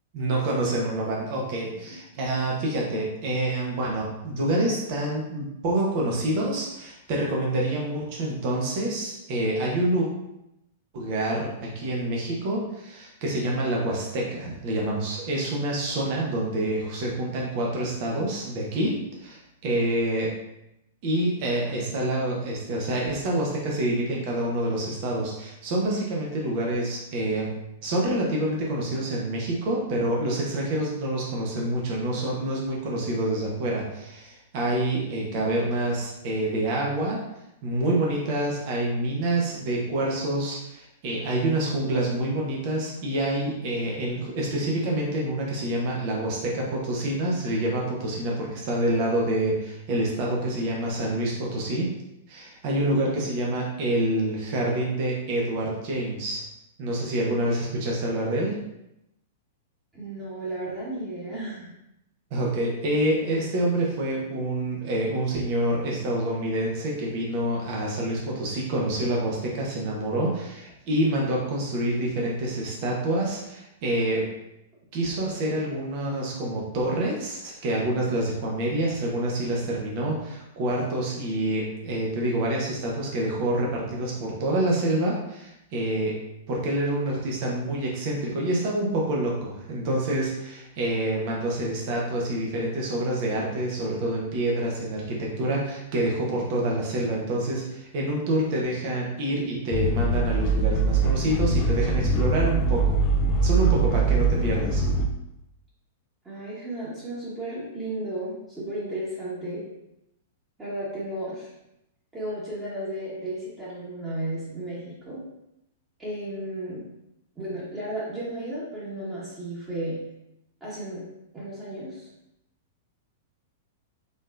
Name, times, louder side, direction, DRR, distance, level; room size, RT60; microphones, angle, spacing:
voice 1, 0.1-10.1 10.9-20.4 21.0-27.5 27.8-37.2 37.6-51.9 52.3-56.4 56.8-58.6 62.3-74.3 74.9-86.2 86.5-103.0 103.4-104.8, right 1 dB, 45° right, -2 dB, 1.0 m, -27 dB
voice 2, 59.9-61.7 106.2-109.7 110.6-111.5 112.1-115.2 116.0-116.8 117.4-120.0 120.6-121.0 121.3-122.1, right 1 dB, 15° right, -8 dB, 1.3 m, -34 dB
sound 1, 99.7-105.1, right 3 dB, 30° left, 0.4 m, -23 dB
4.2 x 3.1 x 2.5 m, 0.85 s
figure-of-eight pair, 100°, 0 cm